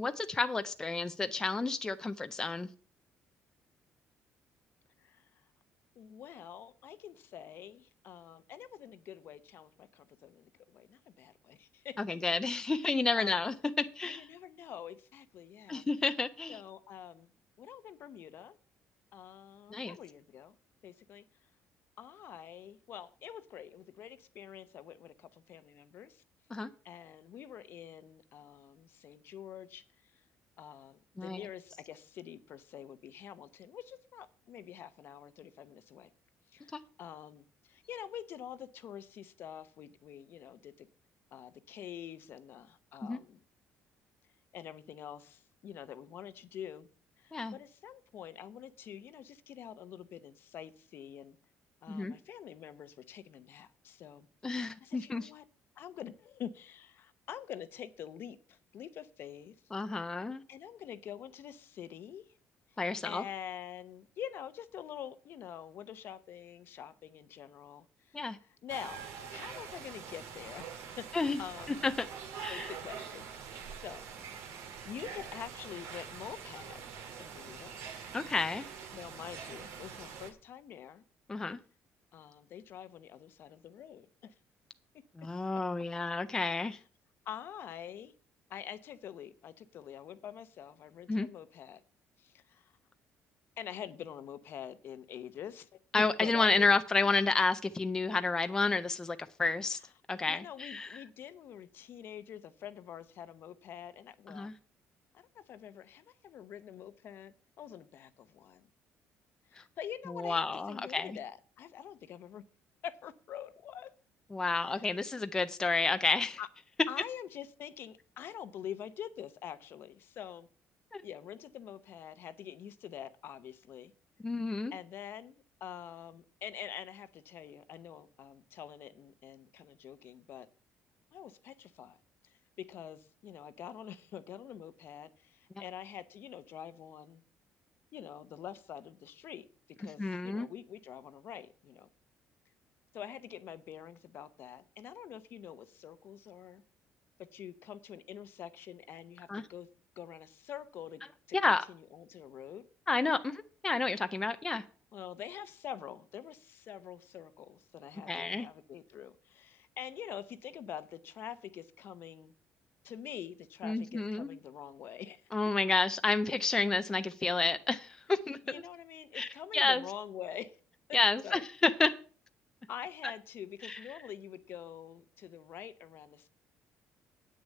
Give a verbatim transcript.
What's a travel experience that challenged your comfort zone? Well, I can say, um, and it was in a good way, challenge my comfort zone in a good way, not a bad way. Okay, good. You never um, know. you never know exactly. Yeah. So um, when I was in Bermuda um, several Nice. years ago, basically, I well, it was great. It was a great experience. I went with a couple of family members, Uh-huh. and we were in um, Saint George. Um, the nearest, I Nice. guess, city per se would be Hamilton, which is about maybe half an hour, thirty-five minutes away. Okay. Um, you know, we did all the touristy stuff. We we you know did the uh, the caves and uh, um, Mhm. and everything else you know that we wanted to do. Yeah. But at some point, I wanted to you know just get out a little bit and sightsee. And uh, my Mhm. family members were taking a nap, so I said, you know what, I'm gonna I'm gonna take the leap leap of faith, Uh-huh. and I'm gonna go into the city By yourself? and you know just do a little you know window shopping, shopping in general. Yeah. Now, how was I going to get there? um, is the question. So, you can actually rent mopeds in Bermuda. Okay. Now, mind you, it was my first time there. Uh-huh. Um, they drive on the other side of the road. Oh, yeah, okay. I, I I took the leap. I took the leap. I went by myself. I rented a Mhm. moped, and I hadn't been on a moped in ages, I I but didn't wanna I was interrupt, but I wanted to ask if you knew how to ride one or this was like a first? You Okay. know, we we did when we were teenagers. A friend of ours had a moped, and I Uh-huh. well, I don't know if I've ever have I ever ridden a moped? I was on the back of one. But you know what? I have to Wow, say no to okay. that. I, I don't think I've ever ever rode one. Wow, okay, this is a good story, okay. I, I am just thinking, I don't believe I did this actually. So, yeah, rented the moped, had to get used to that, obviously. Mhm. And then, um, and, and, and I have to tell you, I know I'm telling it and, and kind of joking, but I was petrified because, you know, I got on a, I got on a moped, Yeah. and I had to, you know, drive on, you know, the left side of the street because, you know, Mhm. we, we drive on the right, you know. So I had to get my bearings about that. And I don't know if you know what circles are, but you come to an intersection and you have to Uh, go go around a circle to to yeah, continue onto the road. I know, mhm, yeah, I know what you're talking about, yeah. Well, they have several. There were several circles that I had to Okay. navigate through. And, you know, if you think about it, the traffic is coming, to me, the traffic is coming Mhm. the wrong way. Oh my gosh, I'm picturing this and I could feel it. You know what I mean? It's coming the Yes, wrong way. yes. So I had to, because normally you would go to the right around the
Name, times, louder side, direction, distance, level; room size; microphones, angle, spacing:
voice 1, 0.0-2.7 12.0-13.5 14.0-14.3 15.7-16.6 19.7-20.0 26.5-26.7 31.2-31.4 36.7-36.8 43.0-43.2 47.3-47.6 51.9-52.1 54.4-55.3 59.7-60.4 62.8-63.2 68.1-68.4 71.1-71.4 71.7-72.1 72.4-72.7 78.1-78.7 81.3-81.6 85.2-86.8 91.1-91.3 95.9-99.8 100.1-100.9 104.3-104.5 109.6-109.7 110.1-111.2 114.3-116.4 120.9-121.0 124.2-124.7 140.0-140.5 149.3-149.4 151.3-151.6 152.9-154.6 158.1-158.5 163.6-164.3 165.3-168.4 169.1-169.8 170.9-171.9 173.6-173.8, left 3 dB, 10° left, 0.4 m, -31 dB
voice 2, 6.0-12.4 13.2-13.4 14.0-15.8 16.5-17.3 17.6-18.6 19.1-20.6 20.8-21.2 22.0-26.2 26.8-29.8 30.1-30.2 30.6-36.1 36.5-40.9 41.3-43.4 44.5-46.9 47.2-51.4 51.8-54.3 54.5-55.4 55.8-59.5 60.5-62.2 62.7-62.8 63.0-70.7 71.0-71.8 72.5-73.2 73.8-74.0 74.8-76.8 77.2-77.7 78.9-81.0 82.1-84.3 85.5-85.6 87.3-88.1 88.5-91.8 92.2-92.7 93.6-95.7 96.2-96.7 100.3-104.5 105.1-108.7 109.5-112.4 112.8-113.9 114.6-115.0 116.4-116.5 116.9-120.5 121.0-123.9 124.7-130.5 131.1-132.0 132.2-137.2 137.9-139.5 139.8-141.9 142.9-146.6 147.2-149.7 150.0-151.0 151.3-152.6 154.9-162.3 162.8-165.2 168.3-170.6 171.2-171.4 172.7-176.3, left 9 dB, 50° left, 0.8 m, -46 dB
sound 1, 68.7-80.3, right 7 dB, 80° right, 2.1 m, -45 dB
8.8 x 6.4 x 8.3 m
cardioid pair, 165°, 5 cm